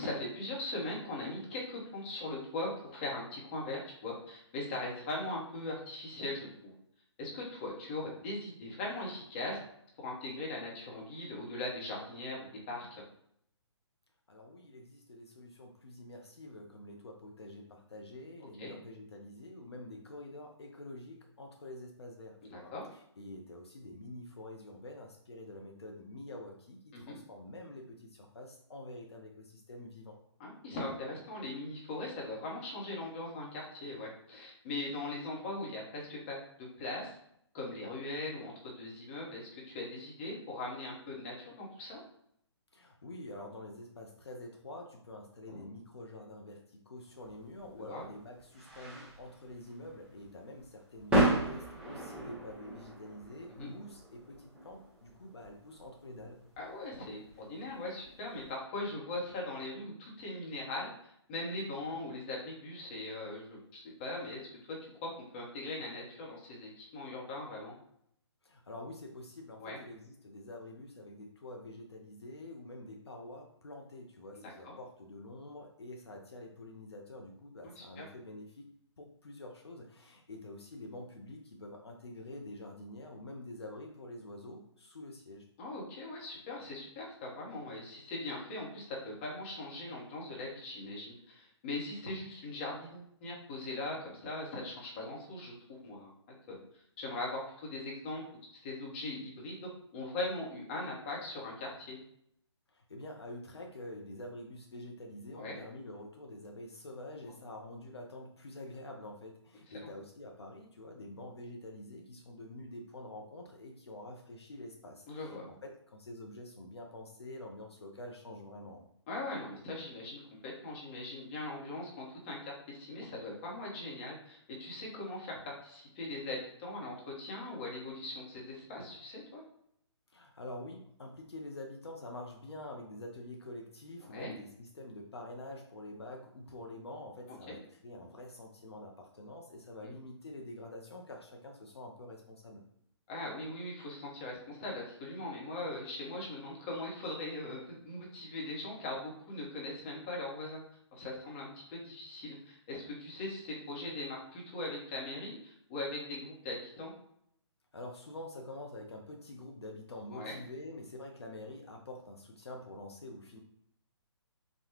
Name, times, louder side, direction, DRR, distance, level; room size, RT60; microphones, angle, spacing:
voice 1, 0.0-6.8 7.2-9.6 10.0-12.9 18.6-18.7 22.4-22.8 26.9-27.2 30.4-37.2 37.5-42.0 45.5-45.7 47.9-48.0 53.6-53.7 56.6-67.8 69.6-69.8 74.6-74.8 77.8-78.1 85.6-96.1 96.5-96.6 97.0-102.0 105.3-105.6 109.7-109.9 115.1-115.5 119.1-129.4 134.1-134.3 137.5-137.6 139.8-139.9 143.1-150.6 150.9-156.9 160.1-160.4, left 2 dB, 25° left, -2 dB, 0.9 m, -40 dB
voice 2, 14.3-30.2 42.7-56.4 68.4-78.6 79.0-85.5 102.7-115.4 115.6-118.9 130.1-142.6 157.7-163.4, left 1 dB, 60° left, 1 dB, 0.6 m, -47 dB
sound 1, 47.2-58.5, right 1 dB, 5° right, 0.8 m, -36 dB
4.1 x 2.2 x 3.0 m, 0.71 s
figure-of-eight pair, 135°, 15 cm